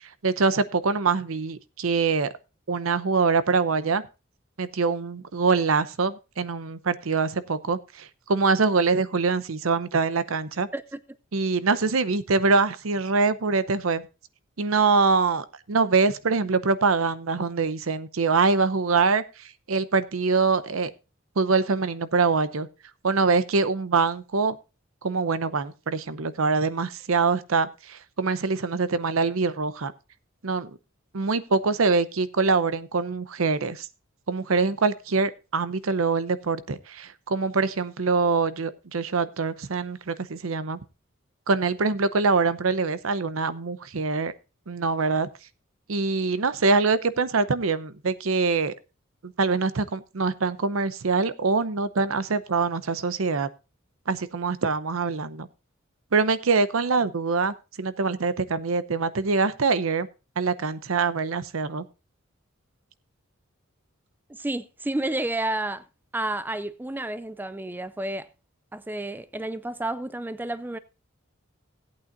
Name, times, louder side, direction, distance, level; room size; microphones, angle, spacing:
voice 1, 0.0-2.3 2.7-4.0 4.6-10.7 11.3-14.0 14.6-19.2 19.7-20.9 21.4-22.7 23.0-24.6 25.0-29.9 30.4-30.8 31.1-33.9 34.3-40.8 41.5-44.3 44.7-45.3 45.9-48.7 49.2-53.5 54.1-55.5 56.1-60.1 60.4-61.8, right 4 dB, 85° right, 0.7 m, -24 dB
voice 2, 64.3-65.8 66.1-68.3 68.7-70.8, right 1 dB, 10° right, 0.4 m, -31 dB
17.0 x 8.7 x 2.5 m
head